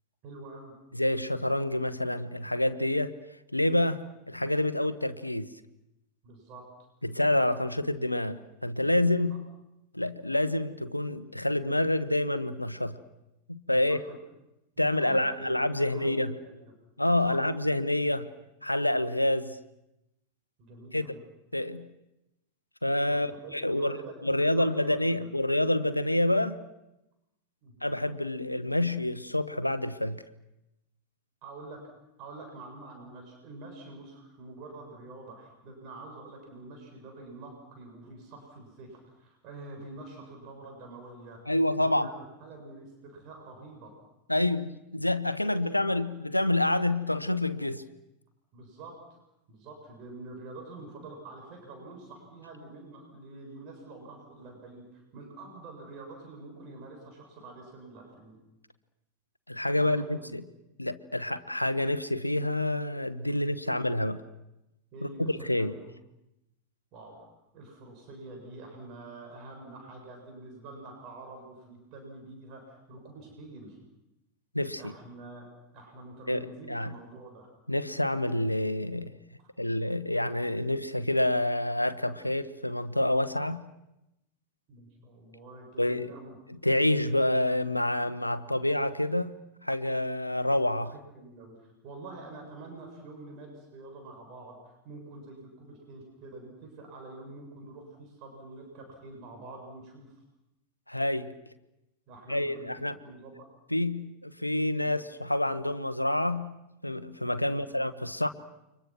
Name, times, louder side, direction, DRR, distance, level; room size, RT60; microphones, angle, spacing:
voice 1, 0.2-0.7 6.2-6.7 9.3-9.4 13.7-14.2 14.8-16.7 17.1-17.4 20.6-21.2 23.1-24.1 24.5-25.1 27.6-27.9 31.4-31.8 32.2-41.4 41.8-44.0 48.5-49.2 49.5-58.4 59.7-60.4 63.6-63.9 64.9-65.9 66.9-67.3 67.5-73.8 74.7-75.5 75.7-77.5 79.4-79.5 84.7-86.4 90.9-100.1 102.1-103.4 107.4-107.8, right 2 dB, 40° right, 2 dB, 7.6 m, -46 dB
voice 2, 0.9-3.1 3.5-5.5 7.0-9.4 9.9-13.0 13.5-14.0 14.8-16.3 17.0-18.3 18.6-19.6 20.9-21.1 21.5-21.9 22.8-24.0 24.2-26.6 27.8-30.2 41.5-42.1 44.3-47.8 59.5-60.4 60.8-64.2 65.2-65.7 74.5-74.8 76.3-76.9 77.7-79.1 79.6-83.6 85.8-86.1 86.6-89.3 89.6-90.9 100.9-101.3 102.3-102.9 103.7-106.5 106.8-108.3, left 1 dB, 85° left, 12 dB, 1.1 m, -28 dB
30.0 x 25.0 x 6.2 m, 0.90 s
figure-of-eight pair, 90°, 0 cm